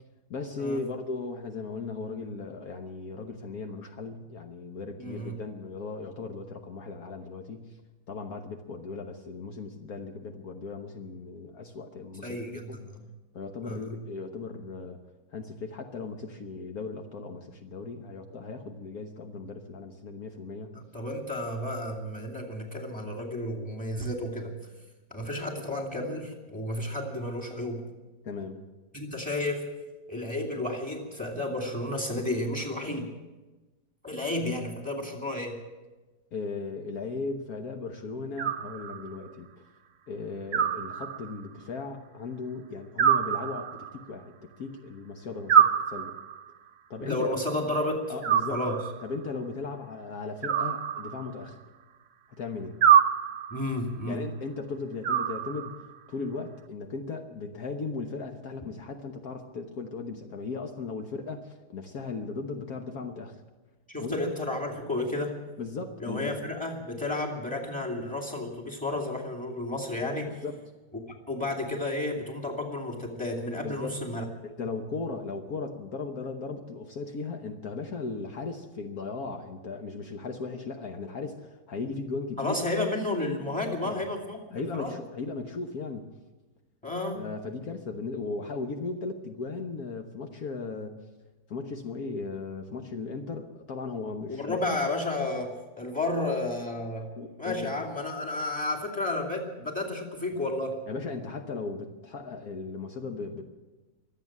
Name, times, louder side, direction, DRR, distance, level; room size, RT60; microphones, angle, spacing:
voice 1, 0.3-7.7 8.1-12.4 12.7-12.8 13.3-15.0 15.3-20.8 28.2-28.6 36.3-39.5 40.1-46.2 46.9-47.4 48.1-48.6 49.0-51.6 52.4-52.8 54.0-63.4 64.0-64.1 65.6-66.3 70.4-70.6 73.6-74.0 74.4-82.5 83.6-84.1 84.5-86.1 87.1-91.0 91.5-94.6 97.1-97.7 100.9-103.4, left 4 dB, 65° left, 4 dB, 1.5 m, -37 dB
voice 2, 5.0-5.4 12.2-13.1 13.6-14.0 20.7-24.5 25.1-27.8 28.9-29.6 30.1-33.1 34.0-35.6 47.0-48.1 48.5-48.8 53.5-54.3 63.9-65.3 66.0-70.4 71.3-74.2 82.4-85.0 86.8-87.3 94.3-97.1 97.4-100.8, left 2 dB, 5° left, 1 dB, 2.5 m, -32 dB
Animal, 38.4-39.3 40.5-41.5 43.0-44.1 45.5-46.5 48.2-49.1 50.4-51.5 52.8-53.7 55.0-55.9, right 8 dB, 50° right, 0.8 m, -25 dB
24.0 x 8.2 x 7.3 m, 1.2 s
omnidirectional pair, 1.7 m